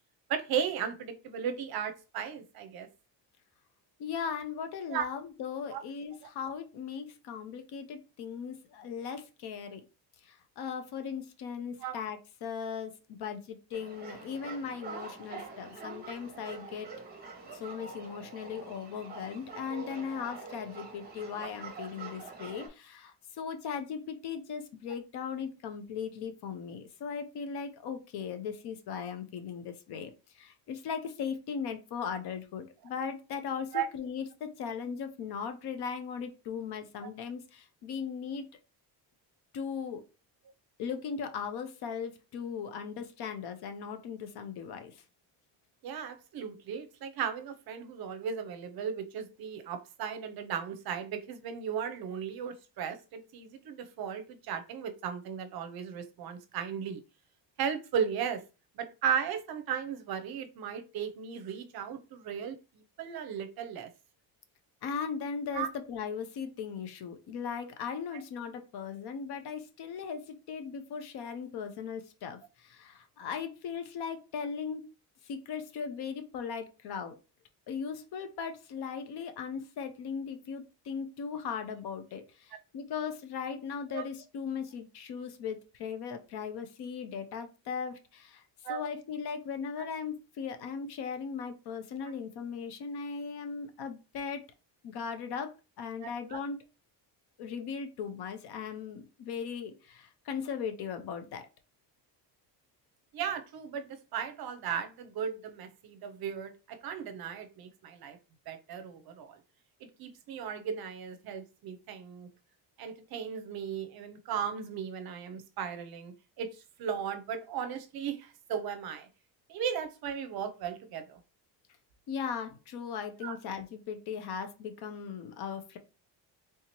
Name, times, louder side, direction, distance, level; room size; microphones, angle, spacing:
voice 1, 0.3-2.9 4.9-5.1 5.7-5.8 11.8-11.9 33.7-33.9 37.0-37.1 45.8-57.0 57.6-58.4 58.8-62.6 63.0-63.9 65.5-65.7 83.9-84.0 88.6-88.8 89.8-89.9 96.0-96.4 103.1-108.2 108.5-109.4 110.0-112.3 112.8-116.5 116.8-119.1 119.5-121.2 123.2-123.4, right 7 dB, 55° right, 0.6 m, -36 dB
voice 2, 4.0-9.8 10.2-16.9 17.5-38.5 39.5-40.0 40.8-45.0 64.8-74.8 75.2-77.2 77.7-94.4 94.8-96.6 97.4-101.5 122.1-125.8, left 6 dB, 60° left, 0.7 m, -38 dB
sound 1, 13.7-22.7, right 4 dB, 20° right, 1.0 m, -45 dB
3.5 x 2.8 x 2.9 m
cardioid pair, 140°, 44 cm